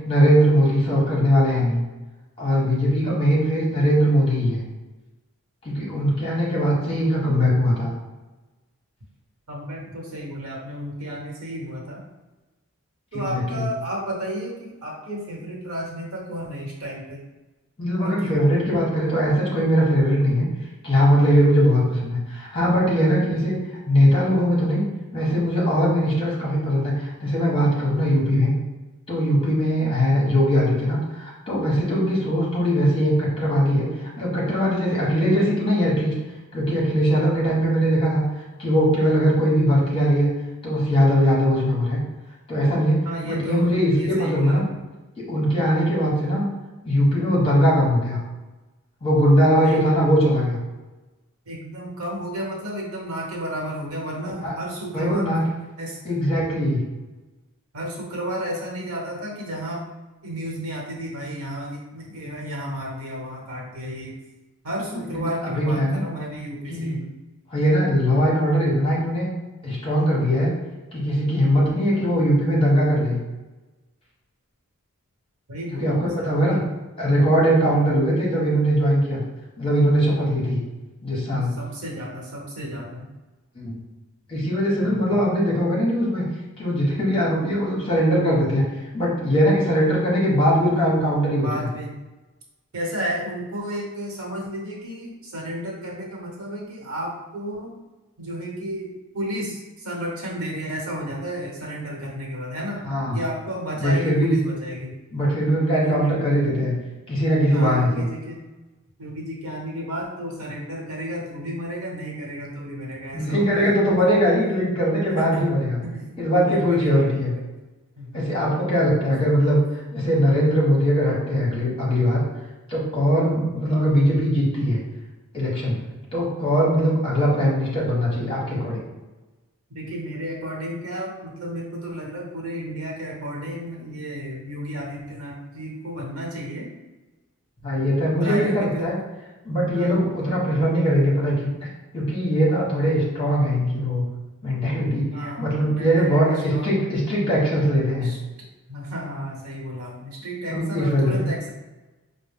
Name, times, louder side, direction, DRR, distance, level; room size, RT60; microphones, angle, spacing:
voice 1, 0.1-1.8 2.4-4.6 5.6-7.9 13.3-13.6 17.8-20.5 20.8-23.6 23.9-24.8 25.1-28.5 29.1-36.1 36.5-38.2 38.6-40.3 40.6-42.0 42.5-44.6 45.2-46.4 46.8-48.2 49.0-50.6 54.2-54.5 54.9-55.4 56.0-56.9 64.9-66.0 66.7-66.9 67.5-69.3 69.6-70.5 70.9-73.2 75.8-76.6 77.0-79.2 79.6-80.6 81.0-81.6 83.5-83.8 84.3-86.2 86.6-91.7 102.8-103.2 103.8-104.4 105.1-106.8 107.1-108.0 113.1-115.8 116.2-117.3 118.1-122.2 122.7-124.8 125.3-125.7 126.1-128.8 137.6-139.0 139.4-141.7 141.9-144.0 144.4-148.1 150.5-151.3, equal, 25° left, -5 dB, 1.1 m, -20 dB
voice 2, 9.5-12.0 13.1-17.2 18.0-18.4 21.5-21.6 37.3-37.6 43.0-44.8 49.5-50.0 51.5-55.3 55.8-56.0 57.7-59.9 60.2-64.2 64.6-67.1 75.5-76.7 77.7-77.9 81.5-83.1 84.8-85.3 89.6-89.7 91.4-92.0 92.7-97.7 98.2-102.8 103.1-105.0 105.7-106.2 107.5-108.4 109.0-114.1 115.2-116.1 116.5-117.6 118.0-118.5 123.3-123.6 129.7-136.7 138.2-138.9 139.7-140.1 145.1-146.9 148.0-148.2 148.7-151.5, equal, 85° right, -1 dB, 1.0 m, -32 dB
5.0 x 2.1 x 3.5 m, 1.1 s
head